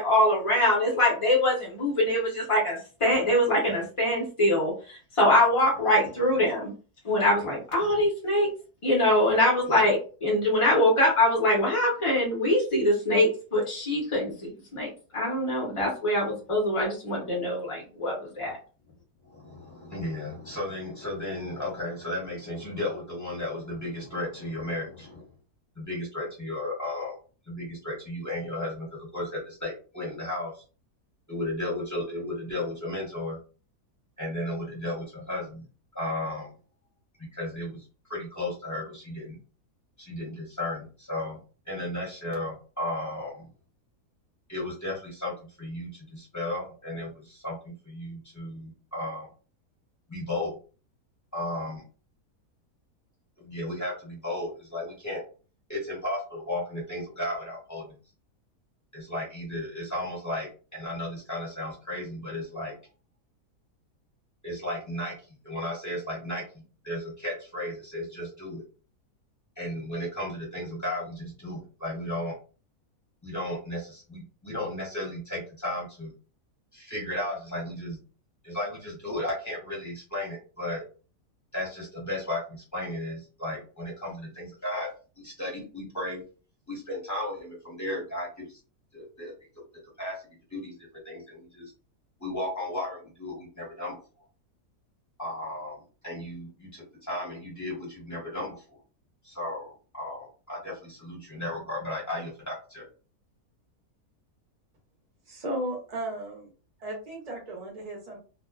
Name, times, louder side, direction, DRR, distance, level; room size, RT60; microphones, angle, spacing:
voice 1, 0.0-6.7 7.0-8.5 8.8-18.6, left 1 dB, 55° left, -3 dB, 0.3 m, -24 dB
voice 2, 19.2-25.3 25.8-27.2 27.5-30.6 31.3-33.4 34.2-35.7 35.9-36.5 37.2-37.8 38.1-39.4 40.0-43.5 44.5-49.3 50.1-50.6 51.3-51.8 53.4-55.2 55.7-58.0 58.9-62.8 64.4-68.6 69.6-72.4 73.2-76.1 76.7-78.0 78.4-80.8 81.5-84.9 85.2-86.2 86.7-88.6 88.9-89.3 90.0-90.2 90.5-90.7 91.0-91.7 92.2-94.0 95.2-98.8 99.2-102.9, left 1 dB, 15° left, -5 dB, 0.7 m, -34 dB
voice 3, 105.3-106.5 106.8-108.2, right 1 dB, 45° right, 0 dB, 0.5 m, -35 dB
2.5 x 2.3 x 2.3 m, 0.36 s
omnidirectional pair, 1.7 m